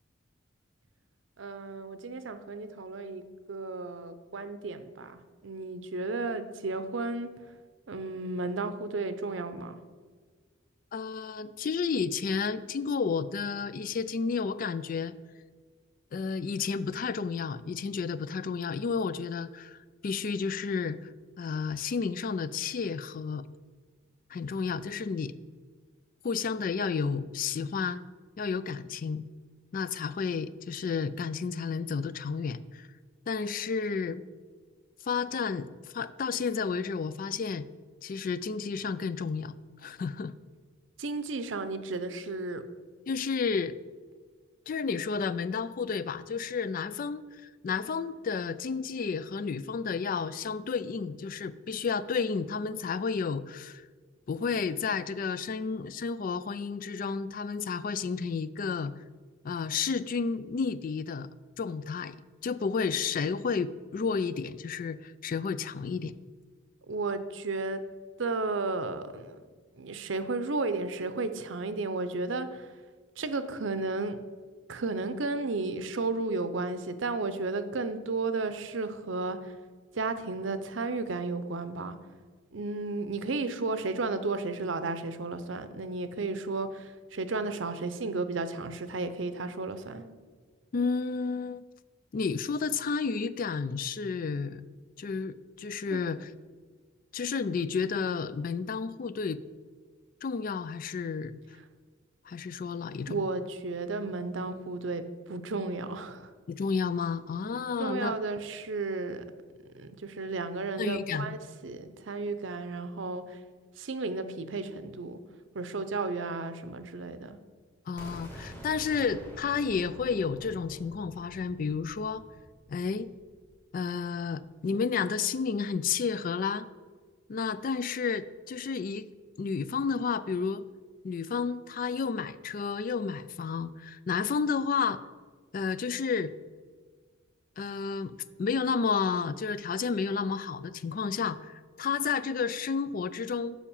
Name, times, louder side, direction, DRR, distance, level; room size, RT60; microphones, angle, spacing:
voice 1, 1.4-7.3 7.9-9.8 41.0-42.6 66.9-67.8 68.2-69.4 69.8-72.7 73.2-74.2 74.7-79.5 80.0-82.0 82.5-90.0 95.9-96.0 103.1-105.0 105.3-106.3 107.8-109.2 109.7-111.4 111.6-113.4 113.8-115.2 115.5-117.4, right 3 dB, 75° right, 11 dB, 0.7 m, -33 dB
voice 2, 10.9-15.2 16.1-21.1 21.4-23.4 24.3-25.3 26.2-28.0 28.4-29.2 29.7-32.9 33.3-34.2 35.0-37.6 38.0-39.5 39.8-40.3 43.1-43.8 44.7-53.8 54.3-58.9 59.4-61.3 61.6-62.2 62.4-66.1 90.7-91.6 92.1-94.6 95.0-96.3 97.1-99.4 100.2-101.4 102.3-103.3 106.5-108.2 110.8-111.4 117.9-122.3 122.7-123.1 123.7-126.7 127.3-129.1 129.4-130.7 131.0-135.0 135.5-136.3 137.6-143.6, left 5 dB, 45° left, 15 dB, 0.3 m, -31 dB
sound 1, 118.0-123.8, equal, 10° left, 1.2 m, -48 dB
7.2 x 5.7 x 7.0 m, 1.5 s
head